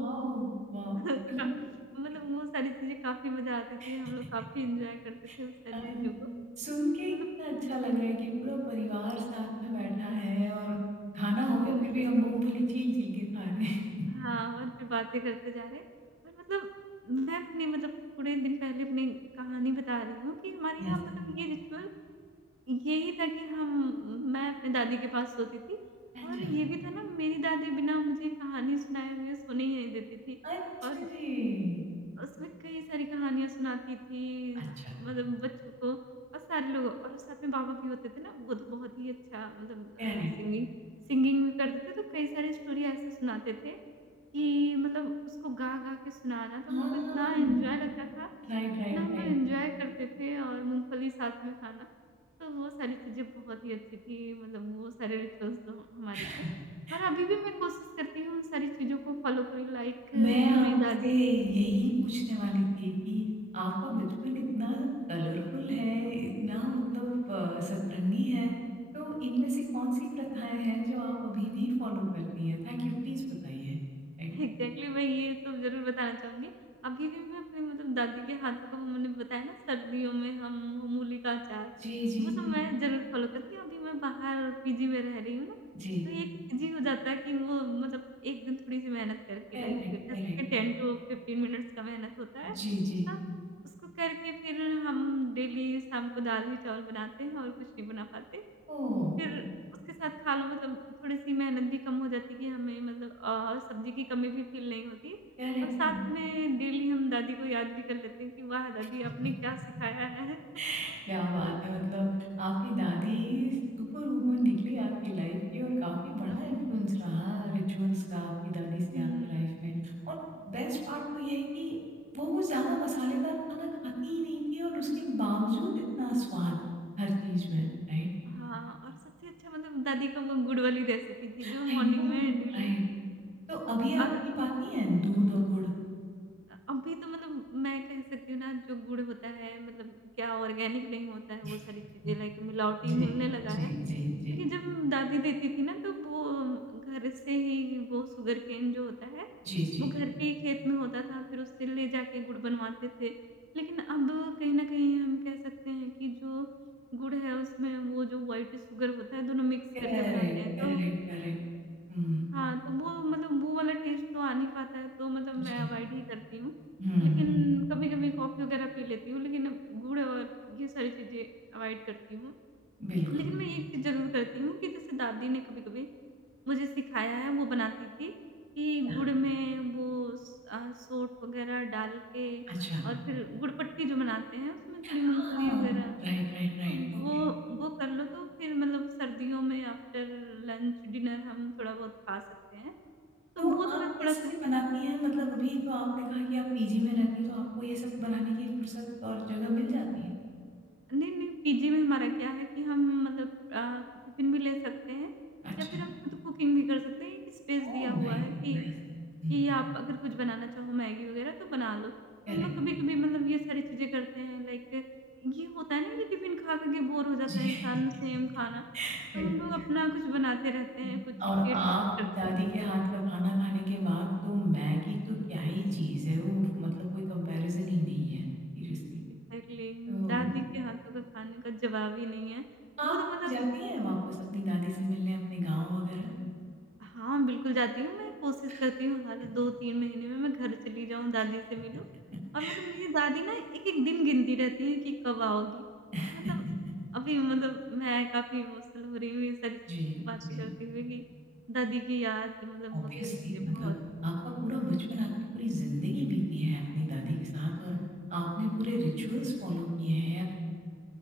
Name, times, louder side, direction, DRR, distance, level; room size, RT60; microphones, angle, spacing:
voice 1, 0.0-1.0 1.3-1.6 3.8-4.0 5.3-5.4 5.7-6.1 6.6-10.8 11.1-14.0 20.8-21.0 26.1-26.5 30.4-30.6 30.9-31.8 34.5-34.9 40.0-40.3 46.7-47.6 48.5-49.3 56.1-56.5 56.9-57.0 60.1-60.7 61.0-63.2 63.5-68.5 68.9-73.8 74.2-74.4 81.8-82.6 85.7-86.0 89.5-90.4 92.4-93.1 98.7-99.2 105.4-106.0 109.2-109.3 110.6-112.1 112.4-119.7 120.0-120.2 120.5-121.8 122.1-126.6 127.0-128.1 131.4-132.2 132.5-132.8 133.5-134.1 134.4-135.7 141.4-141.6 142.0-142.2 142.8-143.1 143.5-144.4 149.4-149.9 159.7-161.3 161.9-162.2 165.3-165.7 166.8-167.4 172.8-173.3 178.8-179.0 182.5-182.9 184.8-185.7 186.0-187.3 193.4-194.1 194.4-200.1 205.4-205.8 207.6-208.2 208.5-208.7 209.2-209.4 212.3-212.5 217.3-217.7 218.7-219.3 220.8-220.9 221.2-221.9 222.1-228.2 228.5-229.0 229.9-230.4 232.8-233.0 233.2-236.1 238.5-238.6 242.4-242.6 245.9-246.3 249.7-250.5 252.7-253.7 254.0-257.8 258.1-260.2, equal, 35° right, 0 dB, 5.9 m, -32 dB
voice 2, 0.9-1.5 1.9-6.1 7.1-7.3 11.6-12.1 14.1-15.8 16.2-16.7 17.0-21.9 22.7-25.8 26.2-30.4 30.8-31.1 32.2-35.5 35.8-36.0 36.3-40.7 41.1-43.8 44.3-48.3 48.9-51.9 52.4-56.3 56.9-61.1 74.3-76.5 76.8-81.7 82.2-85.6 86.0-92.6 93.1-93.2 94.0-98.4 99.2-99.4 99.9-105.2 105.6-110.4 110.9-111.0 111.4-111.6 116.3-116.4 118.9-119.5 128.3-132.7 134.0-134.2 136.7-143.7 144.3-149.3 149.8-153.1 153.5-156.5 156.9-160.8 162.3-166.5 167.0-172.3 173.1-175.9 176.5-178.1 178.6-182.4 182.8-186.0 186.7-192.2 192.5-192.7 193.4-194.3 200.9-203.8 204.2-205.1 205.6-207.2 207.5-208.6 209.3-211.9 212.3-214.8 215.2-218.6 219.1-221.1 221.4-222.3 229.3-232.4 232.8-233.3 236.8-241.8 242.3-245.6 246.1-246.4 246.9-249.6 250.0-251.0 251.5-253.8, right 2 dB, 70° right, 7 dB, 1.0 m, -34 dB
24.5 x 16.5 x 8.9 m, 2.1 s
head